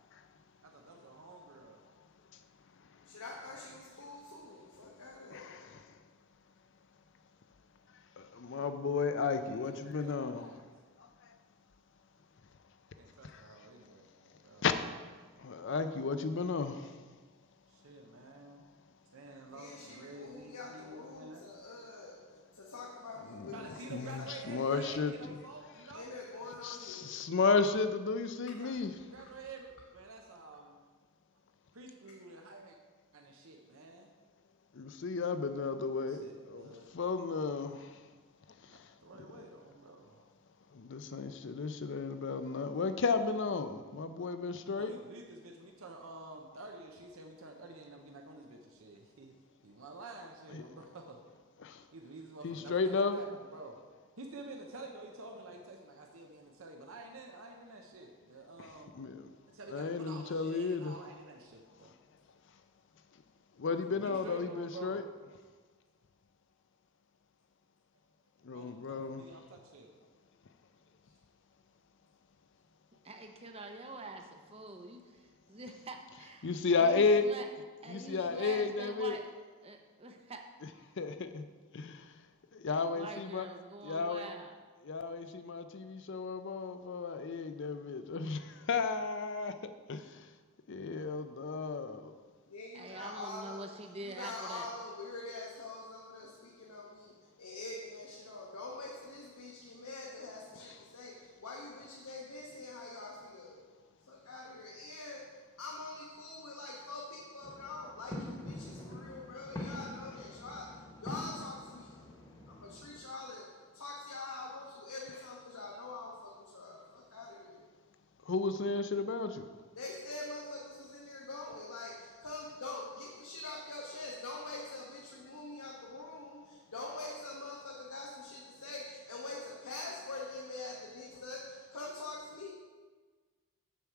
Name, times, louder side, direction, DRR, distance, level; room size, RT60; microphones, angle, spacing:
voice 1, 0.6-1.8 9.7-10.6 13.0-14.7 17.7-18.6 19.1-21.4 23.5-26.1 28.6-28.8 29.1-29.7 29.9-30.8 31.7-32.8 33.1-34.1 36.0-37.0 38.6-40.3 44.7-49.4 49.6-51.2 51.9-53.8 54.2-58.9 59.5-62.0 63.9-65.0 68.5-69.9 78.0-78.7, right 2 dB, 65° right, 3 dB, 0.7 m, -50 dB
voice 2, 3.1-5.6 19.5-24.9 25.9-27.3 28.5-28.6 92.5-112.0 112.5-117.6 119.8-132.5, left 3 dB, 85° left, -2 dB, 1.1 m, -45 dB
voice 3, 5.3-5.8 8.2-10.5 13.3-13.4 14.6-14.7 15.4-16.9 23.2-25.4 26.6-28.9 34.8-36.7 36.9-37.8 39.4-39.5 40.7-44.9 50.5-50.7 51.6-51.8 52.4-53.4 58.6-58.7 59.0-59.3 59.7-61.0 63.6-65.1 68.4-69.2 76.4-77.3 77.9-79.2 80.6-81.4 81.7-82.0 82.5-83.5 83.8-84.3 84.8-89.5 89.9-90.0 90.7-92.1 100.7-100.8 115.1-115.2 118.3-119.4, left 4 dB, 55° left, 9 dB, 0.5 m, -33 dB
voice 4, 73.0-77.5 77.8-79.3 79.6-80.4 80.7-80.9 82.7-84.5 92.7-94.7, right 2 dB, 25° right, 4 dB, 0.7 m, -46 dB
sound 1, 107.4-113.0, left 1 dB, 20° left, 1.2 m, -45 dB
7.5 x 6.9 x 4.6 m, 1.4 s
head